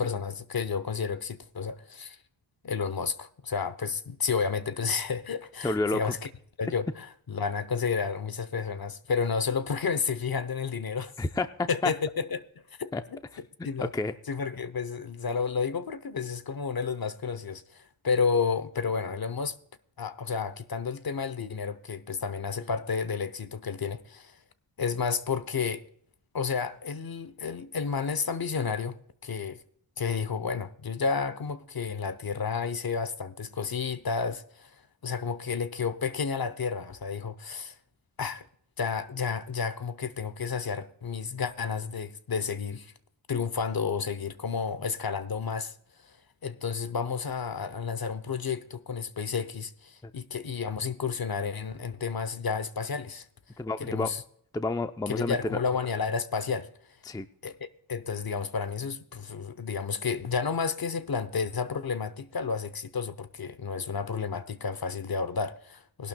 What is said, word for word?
personas que yo considero exitosas, Elon Musk. O sea, pues sí, obviamente, pues Se volvió digamos loco. que yo lo van a considerar muchas personas, pero no solo porque me estoy fijando en el dinero, sino, Ok, sí, porque, pues, o sea, lo, lo digo porque pues, es como uno de los más conocidos. Pero, pero bueno, Elon Musk, ah, o sea, quitando el tema del dinero, que pues también hace parte del éxito que él tiene, es más porque, o sea, el, el, el man es tan visionario que, que dijo, bueno, yo ya como que en la Tierra hice bastantes cositas, o sea, como que le quedó pequeña la Tierra, o sea, dijo, "Ah, ya, ya, ya como que tengo que saciar mis ganas de, de seguir triunfando o seguir como escalando más. Entonces vamos a, a lanzar un proyecto con SpaceX y, que, y vamos a incursionar en, en temas ya espaciales. te va- te va- Queremos te vamos, vamos quiere a llevar como la meter. humanidad a la era espacial. Sí, E- e- Entonces, digamos, para mí eso es, pues, digamos que ya no más que se plantee esa problemática, lo hace exitoso porque no es una problemática fácil de abordar. O sea,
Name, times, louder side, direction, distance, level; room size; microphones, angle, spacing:
voice 1, 0.0-2.2 2.6-6.2 6.6-6.9 7.3-11.1 11.7-12.4 12.8-13.2 13.6-13.9 14.3-19.6 20.0-24.4 24.8-25.8 26.3-29.0 29.2-29.6 30.0-34.8 35.0-37.7 38.2-38.5 38.8-42.9 43.3-45.7 46.0-46.2 46.4-53.3 53.9-54.2 55.1-56.7 57.4-57.6 57.9-66.1, left 5 dB, 45° left, 0.8 m, -31 dB
voice 2, 5.6-6.2 11.2-11.9 12.9-13.0 13.9-14.1 50.0-50.1 53.6-54.1 54.5-55.6 57.0-57.3, left 2 dB, 10° left, 0.5 m, -30 dB
20.5 x 11.5 x 2.2 m
wide cardioid pair, 60°, 50 cm